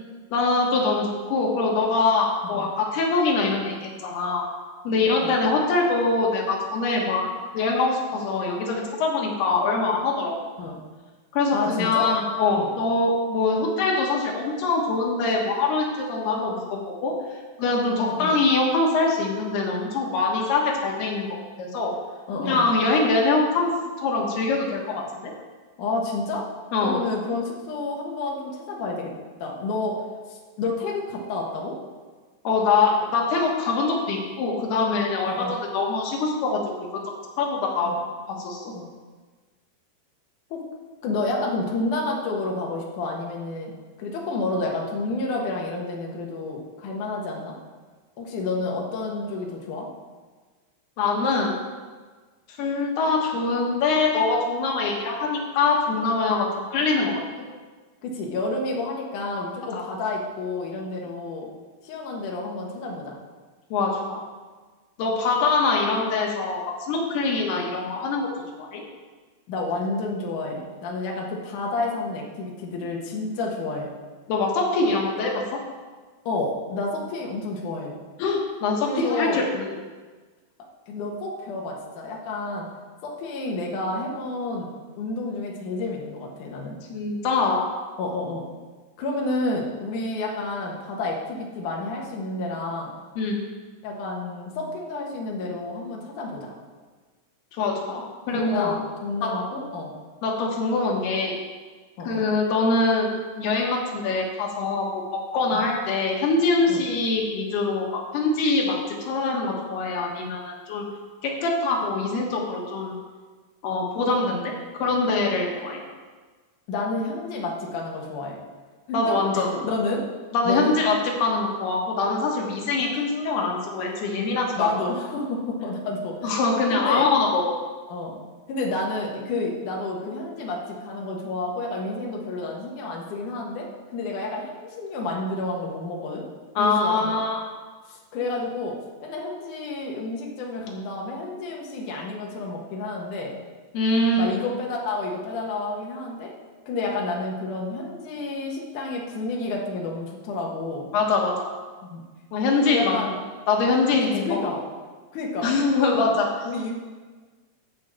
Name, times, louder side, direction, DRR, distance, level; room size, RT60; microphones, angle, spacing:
voice 1, 0.3-4.4 4.8-7.3 7.5-10.4 11.3-17.1 17.6-21.9 22.4-23.7 24.0-25.3 26.7-26.9 32.4-36.9 37.4-37.9 38.4-38.7 51.0-51.6 52.6-57.1 59.7-59.8 63.7-64.2 65.0-68.3 68.6-68.8 74.3-75.3 78.2-79.7 86.9-87.6 93.2-93.4 97.5-98.8 99.2-99.3 100.2-101.4 102.0-105.0 105.3-110.9 111.2-113.0 113.6-114.4 114.7-115.8 118.9-119.5 120.3-124.7 126.2-127.4 136.6-137.4 143.7-144.3 150.9-151.5 152.3-153.0 153.5-154.5 155.4-156.3, left 3 dB, 80° left, 0 dB, 3.3 m, -23 dB
voice 2, 11.5-12.1 12.5-12.7 18.1-18.3 22.3-22.7 25.8-26.5 26.8-29.1 29.4-30.0 30.3-31.8 35.3-35.5 37.8-38.0 38.7-38.9 40.5-40.6 41.0-43.7 44.0-47.6 48.2-49.9 58.0-61.5 61.8-63.2 69.5-73.9 76.3-77.9 78.9-79.5 80.9-82.7 83.0-84.7 85.0-86.8 88.0-88.5 89.0-92.9 93.8-96.5 98.3-99.9 102.0-102.3 105.5-105.7 106.7-106.8 116.7-118.4 118.9-120.0 120.4-120.7 124.6-126.4 126.7-127.1 127.9-128.2 128.5-136.2 136.6-137.2 137.9-143.3 144.1-146.3 146.7-150.9 151.9-152.0 152.6-153.2 154.2-154.6 155.1-155.5 155.7-156.1 156.4-156.7, left 2 dB, 60° left, -1 dB, 2.4 m, -30 dB
10.5 x 5.6 x 7.4 m, 1.4 s
omnidirectional pair, 4.6 m